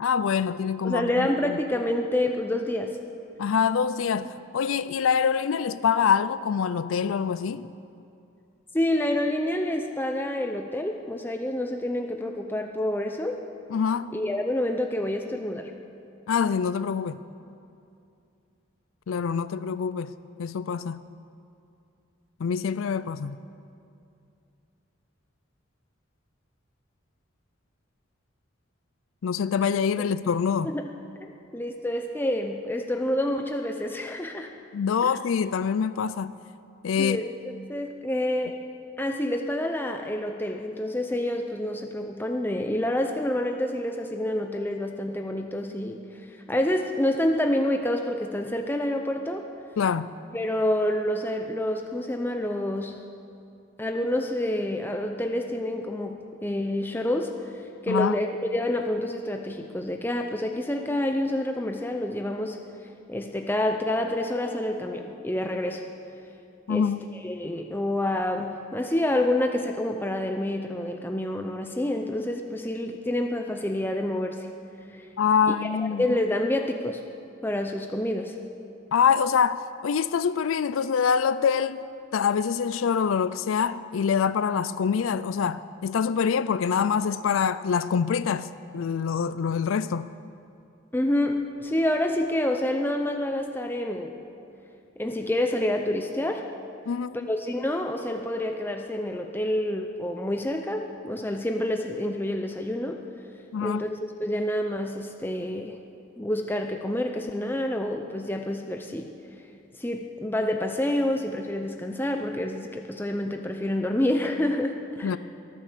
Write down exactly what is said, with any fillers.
Ah, bueno, tiene O sea, como le dan tiempo. prácticamente pues dos días. Ajá, dos días. Oye, ¿y la aerolínea les paga algo como el hotel o algo así? Sí, la aerolínea les paga el hotel, o sea, ellos no se tienen que preocupar por eso. Ajá. Y a un momento que voy a estornudar. Ah, sí, no te preocupes. Claro, no te preocupes. Eso pasa. A mí siempre me pasa. No se te vaya a ir el estornudo. Listo, es que estornudo muchas veces. No, sí, también me pasa. Sí, Eh, entonces, eh, ah, sí, les paga la, el hotel, entonces ellos pues no se preocupan de, y la verdad es que normalmente sí les asignan hoteles bastante bonitos y a veces no están tan bien ubicados porque están cerca del aeropuerto, claro. pero los, aer- los ¿cómo se llama? Los, algunos eh, hoteles tienen como eh, shuttles que los, Ajá. de- los llevan a puntos estratégicos, de que, ah, pues aquí cerca hay un centro comercial, los llevamos, este, cada, cada tres horas sale el camión y de regreso Ujú. este, o a, así a alguna que sea como para del metro o del camión o así, entonces pues sí tienen pues, facilidad de moverse y aparte Ah, les dan viáticos para sus comidas. ay, o sea, oye, está súper bien. Entonces le da al hotel, ta- a veces el shuttle o lo que sea, y le da para las comidas. O sea, está súper bien porque nada más es para las compritas, lo, lo- el resto. Ujú. Sí, ahora sí que, o sea, él nada más va a gastar en, en si quiere salir a turistear, Ujú. pero si no, o sea, él podría quedarse en el hotel o muy cerca, o sea, él siempre les incluye el desayuno. Ajá. Entonces, pues ya nada más este, buscar qué comer, qué cenar, o pues ya pues ver si, si vas de paseo, si prefieres descansar, porque es que pues obviamente prefieren dormir.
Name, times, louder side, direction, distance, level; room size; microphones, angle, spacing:
voice 1, 0.0-1.6 3.4-7.7 13.7-14.1 16.3-17.2 19.1-20.1 20.4-21.0 22.4-23.4 29.2-30.7 34.7-36.3 36.8-37.2 49.8-50.1 57.9-58.2 66.7-67.0 75.2-76.0 78.9-81.8 82.1-88.5 88.7-90.1 96.9-97.3 103.5-103.9 115.0-115.2, left 6 dB, 85° left, 0.4 m, -25 dB
voice 2, 0.8-3.0 8.7-13.4 14.1-15.7 30.6-30.8 31.2-34.5 35.0-35.2 37.0-38.6 39.0-49.5 50.3-53.0 53.8-62.6 63.1-65.8 66.7-74.5 74.9-75.1 75.5-75.6 75.9-77.0 77.4-78.4 90.9-94.1 95.0-96.5 97.3-103.0 103.6-105.8 106.2-109.1 109.7-115.2, left 1 dB, 10° left, 0.6 m, -28 dB
23.0 x 9.4 x 6.7 m
head